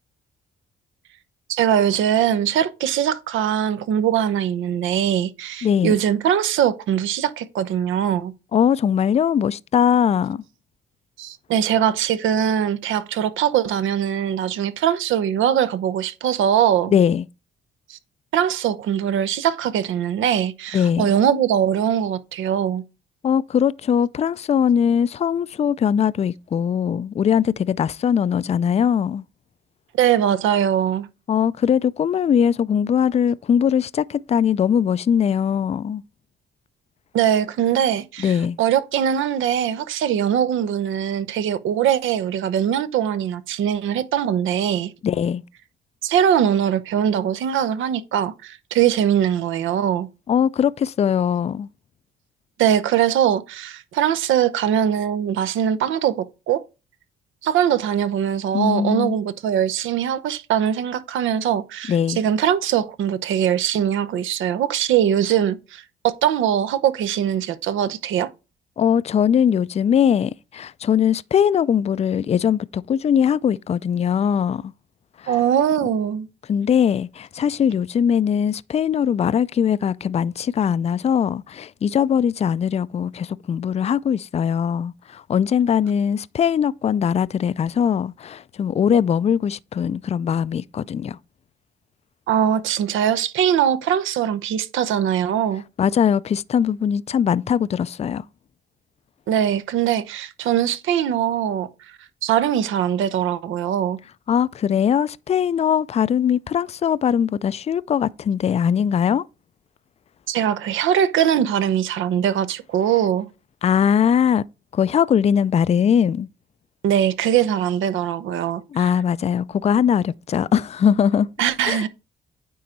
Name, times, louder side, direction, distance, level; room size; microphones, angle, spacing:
voice 1, 1.5-8.3 11.2-16.9 17.9-18.0 18.3-22.8 29.9-31.1 37.1-44.9 46.0-50.1 52.6-56.6 57.4-68.3 75.3-76.3 92.3-95.6 99.3-101.7 102.2-104.0 110.3-113.3 116.8-118.9 121.4-121.9, right 9 dB, 80° right, 0.8 m, -21 dB
voice 2, 5.6-6.0 8.5-10.4 16.9-17.2 20.7-21.1 23.2-29.2 31.3-36.0 38.2-38.6 45.0-45.4 50.3-51.7 58.5-59.2 61.9-62.2 68.8-74.7 75.2-75.3 75.8-75.9 76.5-91.2 95.8-98.2 104.3-109.2 113.6-114.4 114.7-116.3 118.7-121.3 121.6-121.9, left 8 dB, 35° left, 0.4 m, -20 dB
9.3 x 3.9 x 4.4 m
cardioid pair, 90°, 20 cm